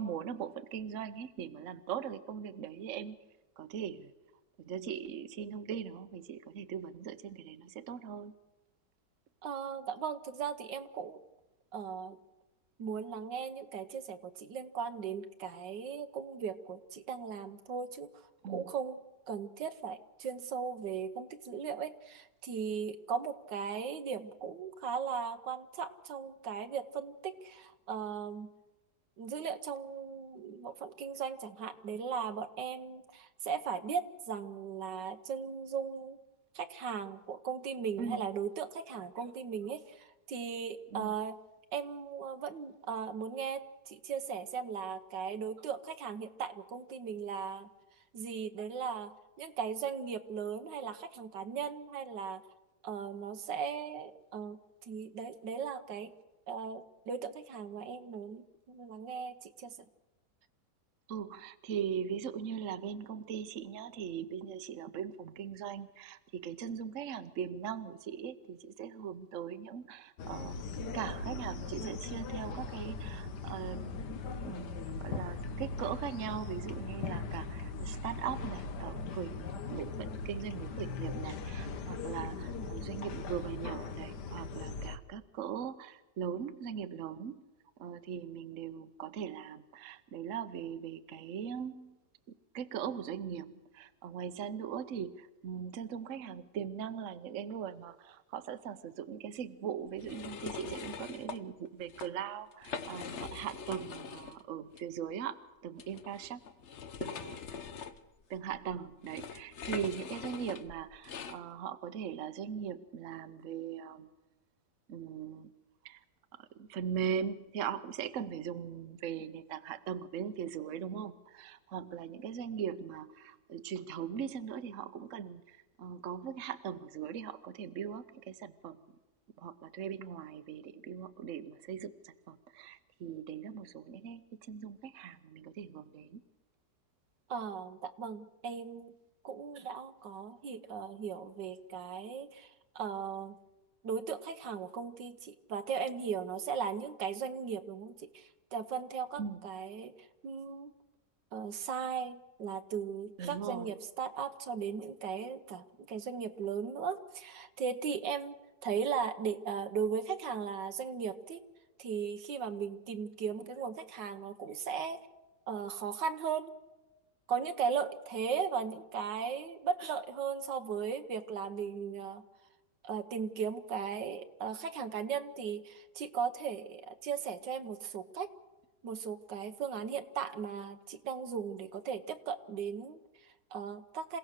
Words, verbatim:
muốn ở bộ phận kinh doanh ấy để mà làm tốt được cái công việc đấy thì em có thể cho chị xin thông tin được không? Vì chị có thể tư vấn dựa trên cái đấy nó sẽ tốt hơn. Ờ, dạ vâng, thực ra thì em cũng ờ, muốn lắng nghe những cái chia sẻ của chị liên quan đến cái công việc của chị đang làm thôi, chứ Ừ. cũng không cần thiết phải chuyên sâu về phân tích dữ liệu ấy. Thì có một cái điểm cũng khá là quan trọng trong cái việc phân tích ờ, dữ liệu trong bộ phận kinh doanh chẳng hạn, đấy là bọn em sẽ phải biết rằng là chân dung khách hàng của công ty Ừ. mình hay là đối tượng khách hàng của công ty mình ấy. Thì Ừ. ờ, em vẫn ờ, muốn nghe chị chia sẻ xem là cái đối tượng khách hàng hiện tại của công ty mình là gì, đấy là những cái doanh nghiệp lớn hay là khách hàng cá nhân hay là ờ, nó sẽ ờ, thì đấy đấy là cái ờ, đối tượng khách hàng mà em muốn lắng nghe chị chia sẻ. Ừ, thì ví dụ như là bên công ty chị nhá, thì bây giờ chị ở bên phòng kinh doanh, thì cái chân dung khách hàng tiềm năng của chị ấy, thì chị sẽ hướng tới những ờ, cả khách hàng của chị sẽ chia theo các cái ờ, ừm, gọi là kích cỡ khác nhau, ví dụ như là cả start up này, ờ, khởi bộ phận kinh doanh mới khởi nghiệp này, hoặc là doanh nghiệp vừa và nhỏ này, hoặc là cả các cỡ lớn, doanh nghiệp lớn. Ờ, thì mình đều có thể làm. Đấy là về về cái cái cỡ của doanh nghiệp. Ở ngoài ra nữa thì ừm, chân dung khách hàng tiềm năng là những cái người mà họ sẵn sàng sử dụng những cái dịch vụ, ví dụ như thì chị sẽ cung cấp những cái dịch vụ về cloud, ờ, hạ tầng ở phía dưới á, tầng infrastructure, tầng hạ tầng đấy. Thì những cái doanh nghiệp mà ờ, họ có thể là doanh nghiệp làm về ờ, ừm, ờ, phần mềm thì họ cũng sẽ cần phải dùng về nền tảng hạ tầng ở bên phía dưới, đúng không? Hoặc là những cái doanh nghiệp mà ờ, truyền thống đi chăng nữa thì họ cũng cần ờ, có cái hạ tầng ở dưới để họ có thể build up những cái sản phẩm, hoặc là thuê bên ngoài về để build up, để mà xây dựng sản phẩm. Thì đấy là một số những cái, cái chân dung khách hàng mà mình có thể hướng đến. Ờ, dạ vâng, em cũng đã có hiểu, hiểu về cái ờ, đối tượng khách hàng của công ty chị, và theo em hiểu nó sẽ là những cái doanh nghiệp đúng không chị? Là phân theo các Ừ, cái ừm, ờ, size là từ đúng các doanh rồi. nghiệp start up cho đến những cái cả những cái doanh nghiệp lớn nữa. Thế thì em thấy là để ờ, đối với khách hàng là doanh nghiệp thì thì khi mà mình tìm kiếm cái nguồn khách hàng nó cũng sẽ ờ, khó khăn hơn, có những cái lợi thế và những cái bất lợi hơn so với việc là mình ờ, ờ, tìm kiếm cái ờ, khách hàng cá nhân. Thì chị có thể chia sẻ cho em một số cách, một số cái phương án hiện tại mà chị đang dùng để có thể tiếp cận đến ờ, các khách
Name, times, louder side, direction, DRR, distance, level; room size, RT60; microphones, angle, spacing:
voice 1, 0.0-3.2 3.6-4.1 4.6-8.3 18.4-18.7 38.0-38.2 40.9-41.1 61.1-70.6 70.9-74.1 74.4-87.4 87.8-92.0 92.3-106.4 107.0-107.4 108.3-114.1 114.9-115.5 115.8-116.0 116.4-128.8 129.4-136.2 149.2-149.4 153.2-153.7, right 8 dB, 55° right, 12 dB, 1.1 m, -40 dB
voice 2, 9.4-11.2 11.7-12.2 12.8-18.1 18.5-19.0 19.3-28.5 29.2-36.2 36.6-41.4 41.7-47.7 48.1-52.4 52.8-56.1 56.5-59.8 137.3-138.9 139.2-143.4 143.8-150.7 151.3-158.3 158.6-161.4 161.8-165.0 165.5-166.5 167.3-172.2 172.8-178.3 178.8-184.2, right 6 dB, 85° right, 10 dB, 1.7 m, -37 dB
sound 1, 70.2-85.0, left 4 dB, 70° left, 1.7 m, -39 dB
sound 2, 100.0-101.4 101.8-102.1 102.5-104.4 104.7-104.8 105.8-111.4, left 6 dB, 50° left, 1.0 m, -43 dB
27.5 x 17.0 x 6.6 m, 1.1 s
omnidirectional pair, 1.9 m